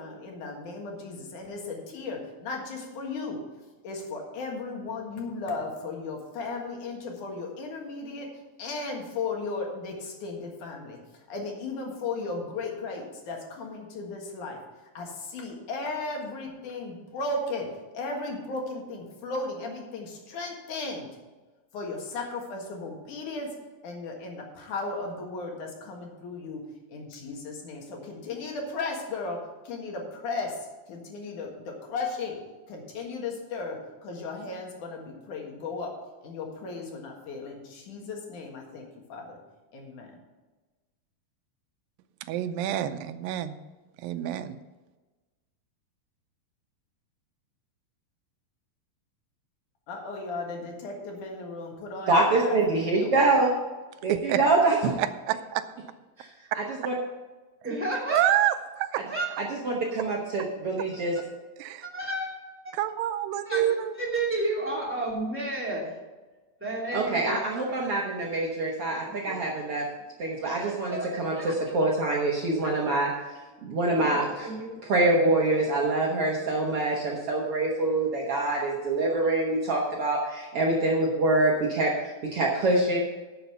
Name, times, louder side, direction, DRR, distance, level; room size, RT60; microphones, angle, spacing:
voice 1, 0.0-3.4 3.8-8.3 8.6-11.0 11.3-14.6 14.9-17.7 17.9-21.1 21.7-23.5 23.8-26.6 26.9-29.4 29.6-30.5 30.9-32.4 32.7-35.9 36.2-38.8 39.1-39.4 39.7-40.2 49.9-53.3, left 3 dB, 65° left, 1 dB, 3.0 m, -35 dB
voice 2, 42.3-43.5 44.0-44.6 54.1-54.4 55.0-55.1 55.5-55.6 58.1-58.6 61.6-61.9 62.8-63.9, right 12 dB, 85° right, 11 dB, 2.4 m, -27 dB
voice 3, 52.1-53.5 54.0-54.9 56.8-56.9 59.4-61.2 66.9-69.9 70.2-73.1 73.6-74.5 74.9-81.9 82.3-83.0, right 2 dB, 60° right, -2 dB, 1.7 m, -25 dB
voice 4, 57.6-58.3 59.1-59.3 61.8-62.3 63.5-65.8 66.6-67.8 69.2-69.4 70.6-71.5 72.6-72.7 73.9-74.2 74.4-74.8, right 2 dB, 5° right, -5 dB, 2.3 m, -32 dB
11.0 x 7.0 x 5.7 m, 1.2 s
omnidirectional pair, 3.9 m